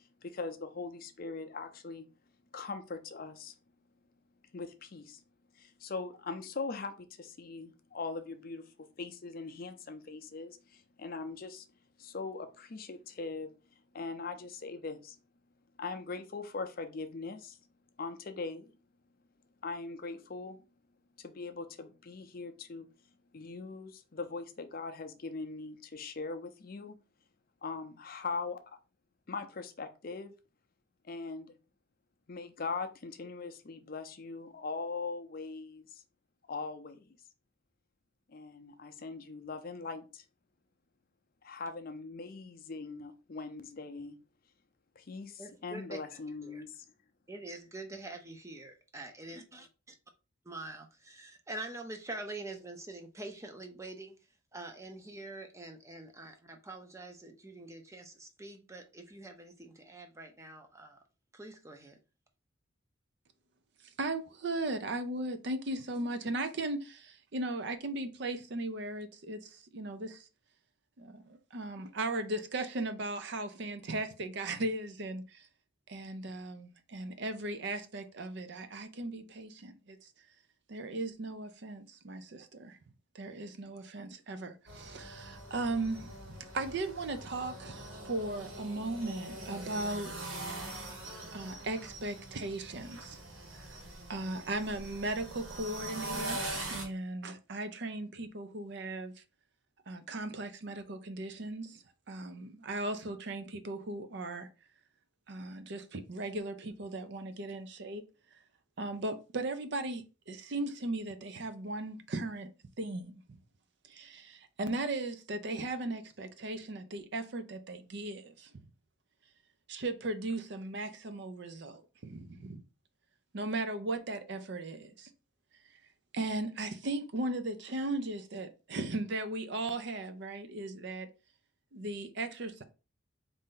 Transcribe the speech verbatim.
because the Holy Spirit actually comforts us with peace. So I'm so happy to see all of your beautiful faces and handsome faces. And I'm just so appreciative. And I just say this. I am grateful for forgiveness on today. I am grateful to be able to be here to use the voice that God has given me to share with you um, how my perspective, and may God continuously bless you always, always. And I send you love and light. Have an amazing Wednesday. Peace it's and blessings. It is good to have you here. Uh, it is a smile. And I know Miss Charlene has been sitting patiently waiting uh, in here, and, and I, I apologize that you didn't get a chance to speak, but if you have anything to add right now, uh, please go ahead. I would, I would. Thank you so much. And I can, you know, I can be placed anywhere. It's, it's, you know, this, uh, um, our discussion about how fantastic God is, and, and, um, and every aspect of it, I, I can be patient. It's, there is no offense, my sister. There is no offense ever. Um, I did want to talk for a moment about uh, expectations. Uh, I'm a medical coordinator, and I train people who have uh, complex medical conditions. Um, I also train people who are uh, just pe- regular people that want to get in shape. Um, but but everybody, it seems to me that they have one current theme, and that is that they have an expectation that the effort that they give should produce a maximal result, no matter what that effort is. And I think one of the challenges that that we all have, right, is that the exercise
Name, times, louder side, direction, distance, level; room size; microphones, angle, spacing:
voice 1, 0.2-2.1 2.5-3.5 4.5-5.2 5.5-11.7 12.0-13.5 13.9-15.2 15.8-17.6 18.0-18.7 19.6-20.6 21.2-22.9 23.3-26.9 27.6-28.6 29.3-30.4 31.0-31.6 32.3-36.0 36.5-37.2 38.3-40.2 41.4-44.2 45.0-46.9, left 4 dB, 45° left, 0.5 m, -41 dB
voice 2, 45.4-46.0 46.4-46.6 47.3-49.6 50.5-54.1 54.5-61.0 61.3-62.0, right 2 dB, 15° right, 0.6 m, -45 dB
voice 3, 64.0-70.2 71.0-71.2 71.5-75.5 75.9-80.0 80.7-82.8 83.1-90.4 91.3-93.2 94.1-99.1 99.9-104.5 105.3-108.0 108.8-112.5 112.8-113.2 113.9-118.5 119.7-122.6 123.3-125.1 126.1-131.1 131.7-132.6, right 2 dB, 55° right, 0.5 m, -37 dB
sound 1, 84.7-96.9, right 2 dB, 80° right, 1.4 m, -43 dB
4.2 x 2.7 x 3.7 m
head